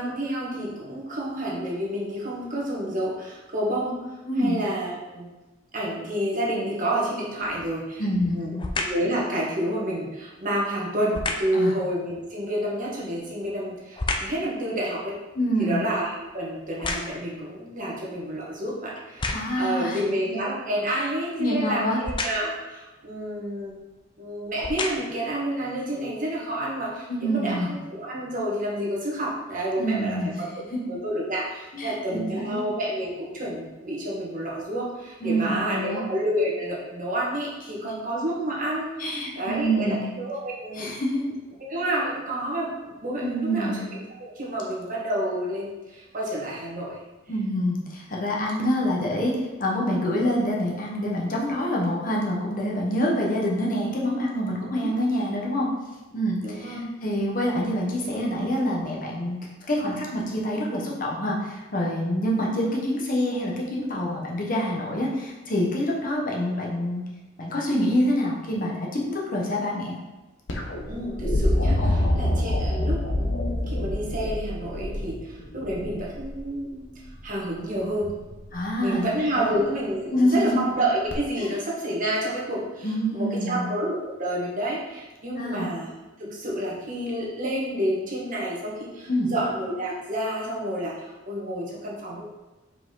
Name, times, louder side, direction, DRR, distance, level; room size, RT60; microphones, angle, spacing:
voice 1, 0.0-4.0 4.4-5.3 5.7-15.2 15.6-23.7 24.2-30.5 30.9-40.9 41.6-43.9 44.2-47.0 54.6-55.0 56.4-56.8 70.9-76.9 77.2-78.1 78.8-85.9 86.2-92.3, right 1 dB, 45° right, -4 dB, 1.5 m, -29 dB
voice 2, 4.2-4.6 8.0-8.7 11.5-11.7 15.4-15.9 19.3-20.0 20.3-20.4 21.4-22.0 27.1-27.7 29.8-30.3 30.7-30.8 31.7-32.6 35.2-36.0 39.0-40.0 40.7-41.3 43.2-43.8 47.3-49.3 49.6-55.7 56.1-59.4 59.7-67.0 67.4-69.9 78.5-79.1 79.4-79.5 80.1-80.5 81.4-81.6 82.8-83.7 85.4-85.7 89.1-89.3, equal, 45° left, -3 dB, 1.2 m, -26 dB
sound 1, 7.4-7.8 8.6-9.1 11.1-11.6 13.0-14.4 14.9-17.4 18.1-18.2 19.0-19.7 22.0-22.6 23.6-23.8 24.4-25.3 25.9-26.0, left 3 dB, 25° left, 0.5 m, -32 dB
sound 2, 70.5-76.4 78.0-78.5 81.1-81.2, left 1 dB, 70° left, 0.9 m, -26 dB
5.2 x 4.9 x 3.9 m, 1.1 s
head